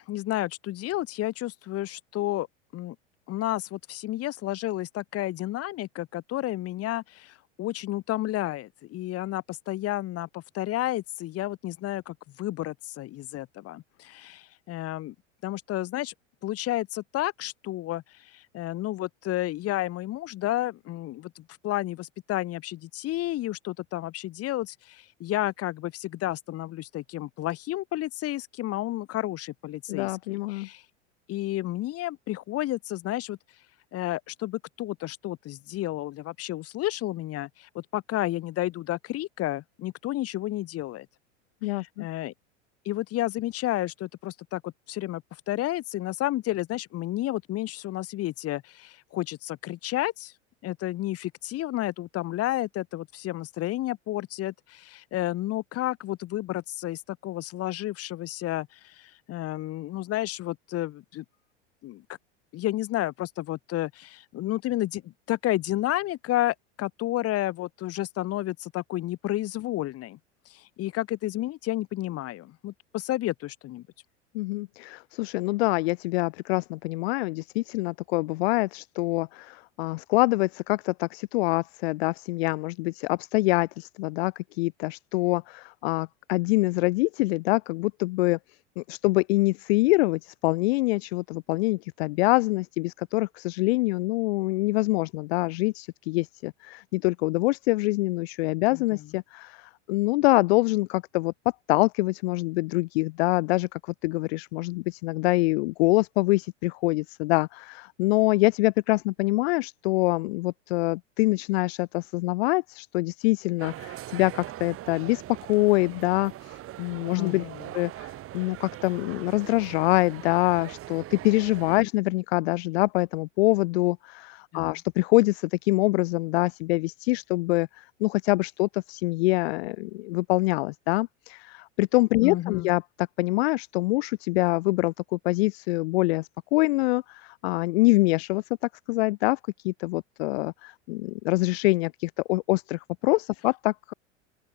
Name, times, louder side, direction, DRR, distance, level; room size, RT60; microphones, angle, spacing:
voice 1, 0.0-2.5 2.7-3.0 3.3-15.1 15.4-16.1 16.4-18.0 18.3-30.8 31.3-33.4 33.9-41.1 41.6-42.3 42.8-50.3 50.6-61.2 61.8-62.0 62.5-70.2 70.5-73.8 98.7-99.1 117.1-117.7 121.8-121.9 124.5-124.7 132.2-132.7, left 15 dB, 40° left, 4.3 m, -31 dB
voice 2, 29.9-30.7 41.6-42.1 74.3-88.4 88.8-101.3 101.7-115.2 115.5-117.4 117.7-132.8 133.2-138.4 138.9-139.4 139.6-143.9, left 23 dB, 55° left, 1.4 m, -25 dB
sound 1, 113.6-121.8, right 14 dB, 35° right, 3.1 m, -41 dB
open air
figure-of-eight pair, 85°, 37 cm